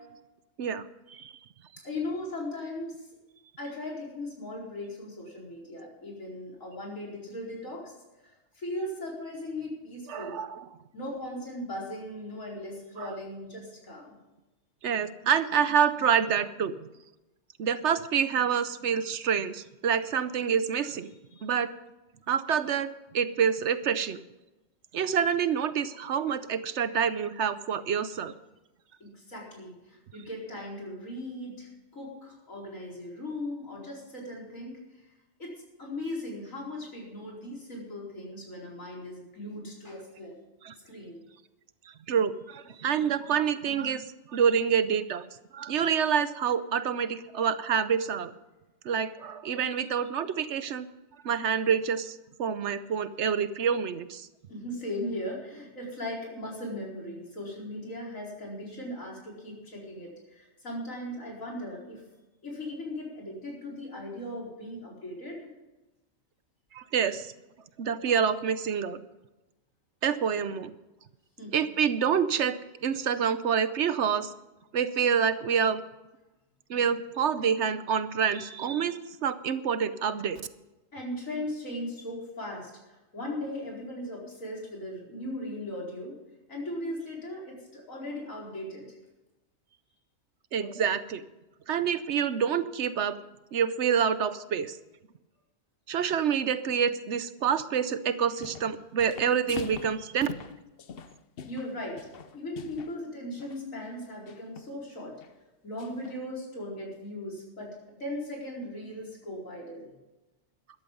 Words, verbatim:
Yeah. You know, sometimes I try taking small breaks from social media. Even a one day digital detox feels surprisingly peaceful. No constant buzzing, no endless scrolling, just calm. Yes, and I have tried that too. The first few hours feel strange, like something is missing, but after that, it feels refreshing. You suddenly notice how much extra time you have for yourself. Exactly. You get time to read, cook, organize your room, or just sit and think. It's amazing how much we ignore these simple things when our mind is glued to a screen. Screen. True. And the funny thing is, during a detox, you realize how automatic our habits are. Like, even without notification, my hand reaches for my phone every few minutes. Same here. It's like muscle memory. Social media has conditioned us to keep checking it. Sometimes I wonder if if we even get addicted to the idea of being updated. Yes, the fear of missing out. FOMO. If we don't check Instagram for a few hours, we feel like we are will fall behind on trends or miss some important updates. And trends change so fast. One day everyone is obsessed with a new reel audio, and two days later it's already outdated. Exactly. And if you don't keep up, you feel out of space. Social media creates this fast paced ecosystem where everything becomes dynamic. You're right. Even people's attention spans have become so short. Long videos don't get views, but ten second reels go viral.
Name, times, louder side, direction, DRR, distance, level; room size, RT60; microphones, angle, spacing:
voice 1, 0.6-1.3 10.1-10.6 13.0-13.1 14.8-16.7 17.6-21.1 21.4-21.7 22.3-24.2 24.9-28.3 40.6-40.7 42.1-45.2 45.5-48.3 48.8-50.9 51.2-54.3 66.7-67.3 67.8-69.0 70.0-70.7 71.5-72.6 72.8-74.3 74.7-75.8 76.7-80.4 90.5-91.2 91.7-93.2 93.5-94.8 95.9-100.3, right 7 dB, 65° right, 13 dB, 1.0 m, -27 dB
voice 2, 1.8-3.1 3.6-7.9 8.2-10.4 10.9-14.2 21.3-21.5 29.0-35.1 35.4-40.4 40.8-41.2 54.5-62.0 62.4-65.5 71.4-71.6 80.9-86.2 86.5-89.0 101.5-102.0 102.3-105.2 105.6-107.7 108.0-109.9, left 1 dB, 85° left, -3 dB, 5.0 m, -38 dB
sound 1, 98.2-98.7 99.0-103.0 103.3-103.6 104.3-104.7 105.2-105.3 105.8-106.1, left 6 dB, 55° left, 0.9 m, -43 dB
14.0 x 12.0 x 5.4 m, 1.0 s
omnidirectional pair, 1.4 m